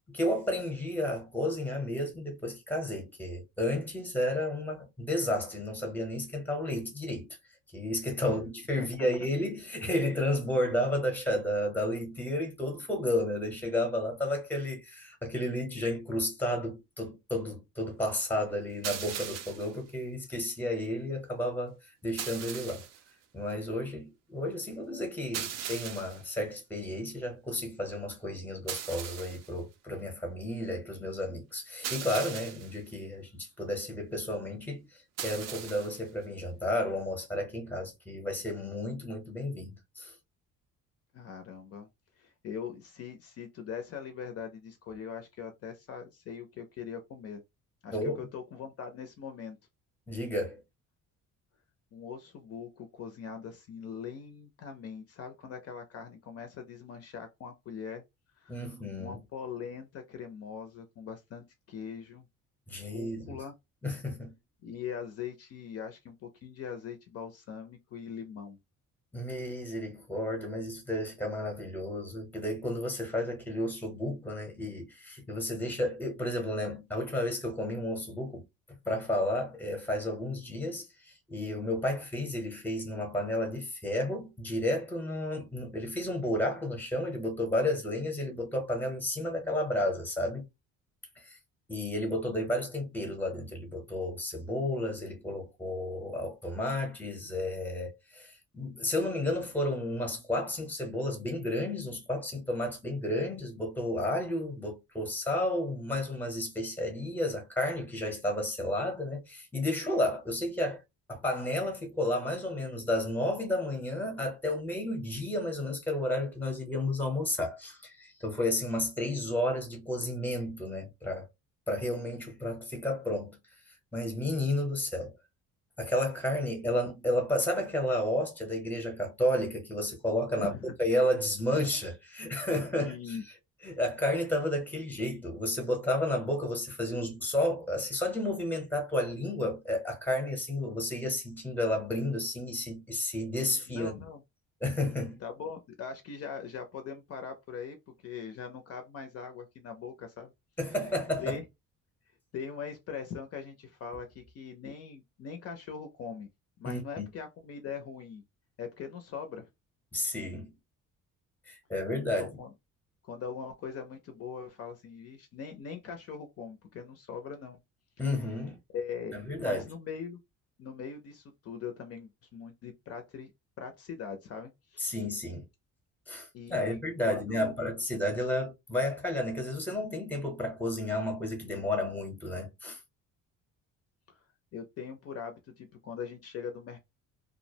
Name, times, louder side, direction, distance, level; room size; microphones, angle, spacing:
voice 1, 0.1-7.3 7.7-22.9 23.3-40.1 47.9-48.2 50.1-50.6 58.5-59.2 62.7-63.4 63.8-64.3 69.1-78.4 78.9-90.5 91.2-91.4 91.7-110.8 111.1-121.3 121.7-123.4 123.9-125.1 125.8-133.2 133.6-144.0 144.6-145.2 150.6-151.4 156.6-157.1 159.9-160.5 161.5-162.3 168.0-168.6 169.1-169.7 174.8-175.4 176.1-182.8, left 1 dB, 5° left, 0.7 m, -32 dB
sound 1, 18.8-19.8 22.2-23.0 25.3-26.3 28.7-29.5 31.8-32.8 35.2-36.0, right 9 dB, 55° right, 0.4 m, -38 dB
voice 2, 41.1-41.9 42.2-47.4 47.8-49.6 51.9-58.0 58.4-58.7 59.0-62.3 62.8-63.5 64.6-68.6 130.4-130.7 132.8-133.2 143.7-144.2 145.2-147.8 148.0-150.3 151.2-151.4 152.3-156.3 156.6-158.2 158.6-159.5 161.9-162.5 163.0-167.6 168.0-168.1 168.7-170.2 170.6-173.3 173.6-175.0 176.3-176.8 177.1-177.6 184.1-184.2 184.5-186.8, left 7 dB, 50° left, 0.4 m, -41 dB
2.3 x 2.0 x 2.6 m
cardioid pair, 165°, 33 cm